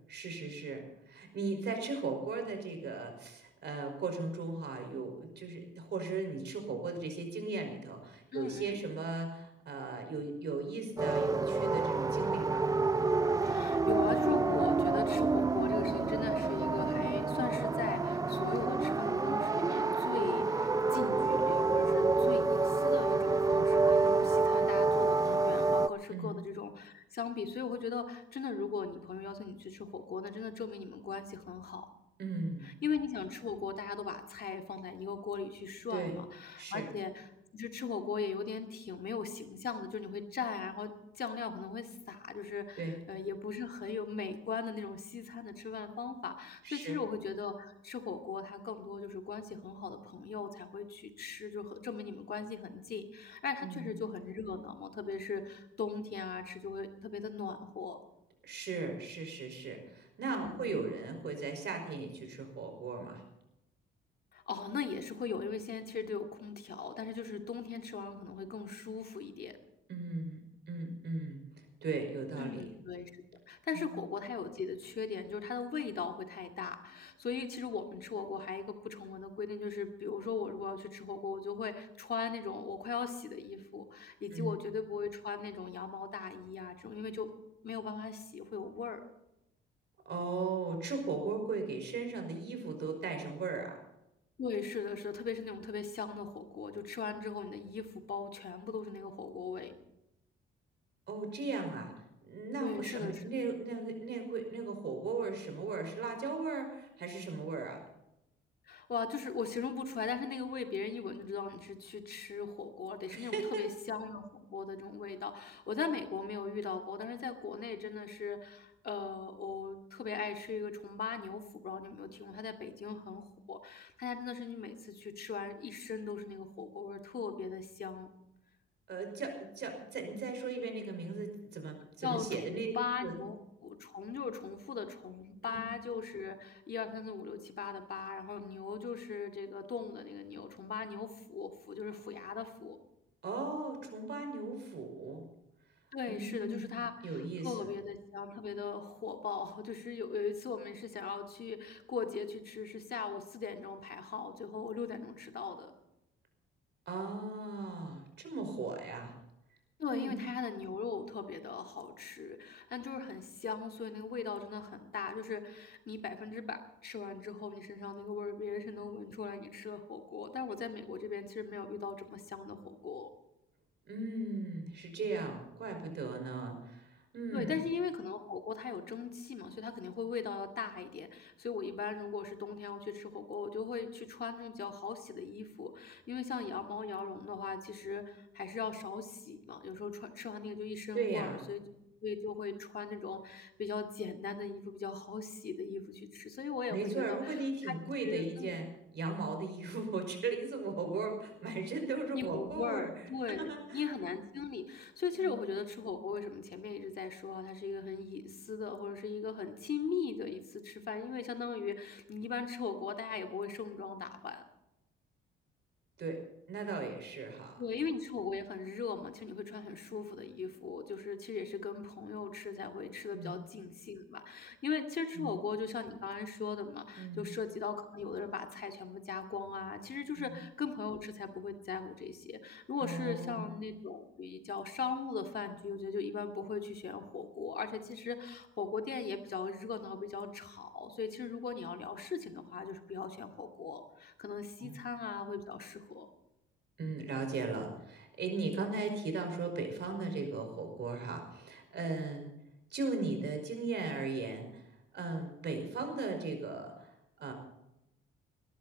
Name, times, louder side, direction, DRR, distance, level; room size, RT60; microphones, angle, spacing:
voice 1, 0.1-12.7 26.1-26.3 32.2-32.7 35.9-36.2 36.6-36.9 42.8-43.0 46.6-47.0 53.6-53.9 58.4-63.2 69.9-70.4 70.7-71.4 71.8-72.6 73.7-73.9 84.3-84.6 90.1-93.8 101.1-101.9 102.2-107.8 113.1-113.7 128.9-132.7 133.0-133.2 135.5-135.6 143.2-145.2 146.1-146.8 147.0-147.7 156.9-159.1 159.9-160.1 173.9-177.6 190.9-191.5 196.7-198.7 198.9-202.9 203.4-203.9 205.1-205.4 216.0-216.2 216.5-217.6 223.1-223.4 225.2-225.3 227.0-227.2 230.2-230.3 232.8-233.4 244.6-244.8 246.8-252.3 252.7-254.6 254.9-257.3, right 3 dB, 60° right, 6 dB, 5.4 m, -38 dB
voice 2, 8.3-8.8 13.4-31.9 32.6-58.0 60.4-60.8 64.3-69.5 72.4-73.1 73.5-87.3 87.6-89.0 94.4-99.7 102.6-103.2 108.7-114.2 114.5-128.1 132.0-142.8 145.9-155.7 159.8-173.1 177.3-191.7 192.0-197.7 198.0-198.6 202.1-214.4 217.6-246.1, left 5 dB, 50° left, 5 dB, 2.3 m, -39 dB
sound 1, 11.0-25.9, right 3 dB, 15° right, 0.5 m, -28 dB
21.0 x 13.0 x 4.2 m, 0.85 s
cardioid pair, 90°, 20 cm